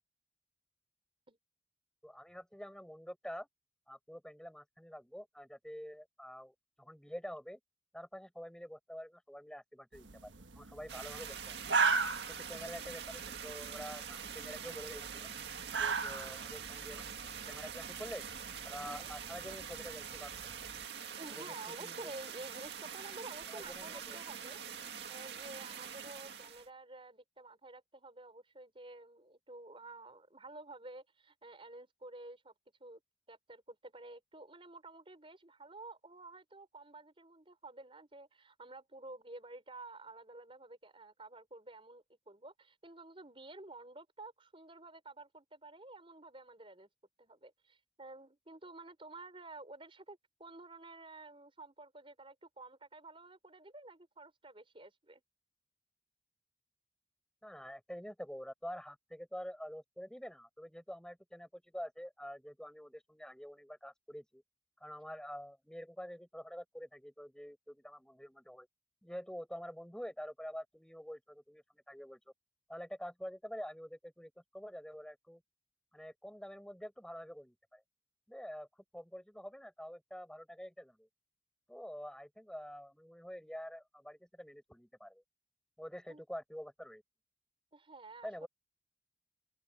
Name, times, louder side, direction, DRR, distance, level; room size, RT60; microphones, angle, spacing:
voice 1, 2.0-3.5 3.9-7.6 7.9-11.7 12.4-15.3 15.8-17.1 17.5-18.2 18.6-20.4 21.3-22.1 23.5-24.2 26.0-26.1 57.4-64.4 64.8-68.7 69.0-72.3 72.7-75.4 75.9-77.8 78.3-78.7 78.9-81.1 81.7-85.2 85.8-87.0 88.2-88.5, equal, 5° left, 5.3 m, -47 dB
sound 1, 9.9-20.8, right 4 dB, 90° right, 1.4 m, -39 dB
sound 2, 10.9-26.7, right 7 dB, 65° right, 2.1 m, -45 dB
voice 2, 21.2-24.6 25.1-32.5 32.8-33.0 33.3-46.9 47.2-55.2 86.1-86.2 87.7-88.5, right 2 dB, 30° right, 4.8 m, -51 dB
open air
head